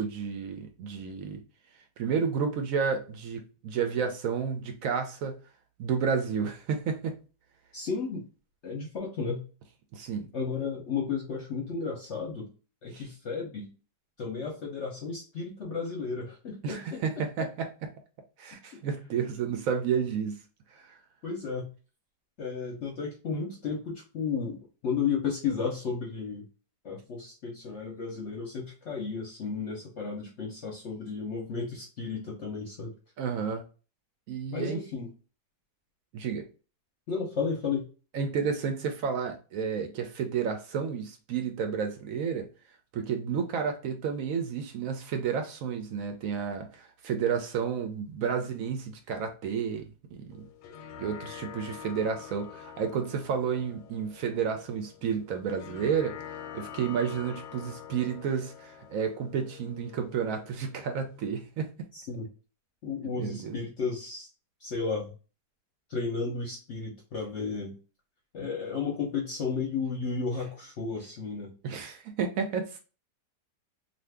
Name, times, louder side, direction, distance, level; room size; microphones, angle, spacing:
voice 1, 0.0-1.4 2.0-5.3 5.8-7.2 9.9-10.3 12.9-13.0 16.6-17.9 18.4-20.4 20.7-20.9 33.2-33.6 34.3-34.8 36.1-36.5 38.1-42.5 42.9-50.4 51.0-56.2 56.5-61.9 63.1-63.6 71.6-72.8, right 6 dB, 70° right, 0.8 m, -31 dB
voice 2, 7.7-8.2 8.6-9.4 10.3-12.5 12.8-13.7 14.2-17.0 21.2-21.7 22.4-26.4 26.8-32.9 34.5-35.1 37.1-37.8 61.9-62.3 62.8-64.3 64.6-65.1 65.9-67.8 68.3-71.5, left 5 dB, 55° left, 0.8 m, -33 dB
sound 1, 50.3-61.3, left 8 dB, 90° left, 1.2 m, -46 dB
2.6 x 2.5 x 3.3 m
omnidirectional pair, 1.8 m